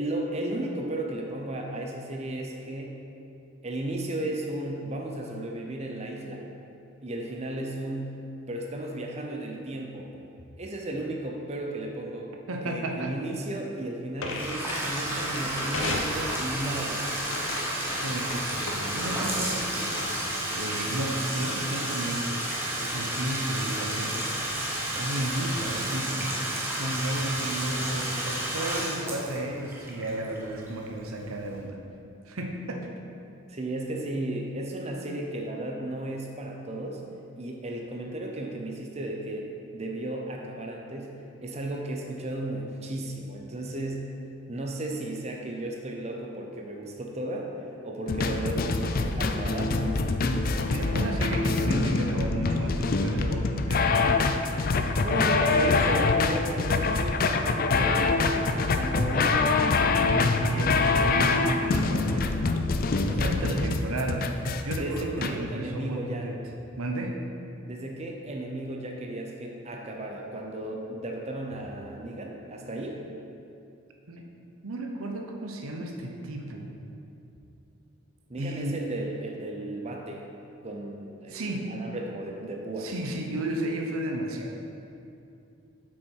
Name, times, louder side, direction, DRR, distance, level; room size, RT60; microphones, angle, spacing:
voice 1, 0.0-3.0 3.6-6.5 7.0-10.1 10.6-12.4 12.6-17.1 25.6-25.9 33.5-37.0 37.4-44.1 44.5-50.5 55.0-59.5 63.1-63.6 64.7-66.3 67.7-73.0 78.3-80.2 80.6-82.9, right 1 dB, 30° right, 0 dB, 0.7 m, -35 dB
voice 2, 12.5-13.2 18.0-20.0 20.5-22.3 22.8-24.2 25.0-26.3 26.7-31.8 32.2-32.9 50.7-53.9 60.1-62.5 63.2-66.4 66.8-67.2 74.1-74.3 74.6-76.7 78.4-78.8 81.3-81.7 82.8-84.6, right 1 dB, 90° right, 2 dB, 0.9 m, -33 dB
sound 1, 14.2-20.5, left 2 dB, 75° left, 1.0 m, -36 dB
Bathtub (filling or washing), 14.3-31.0, right 1 dB, 10° right, 1.0 m, -31 dB
sound 2, 48.1-65.3, left 3 dB, 45° left, 0.4 m, -25 dB
8.3 x 6.2 x 4.6 m, 2.7 s
head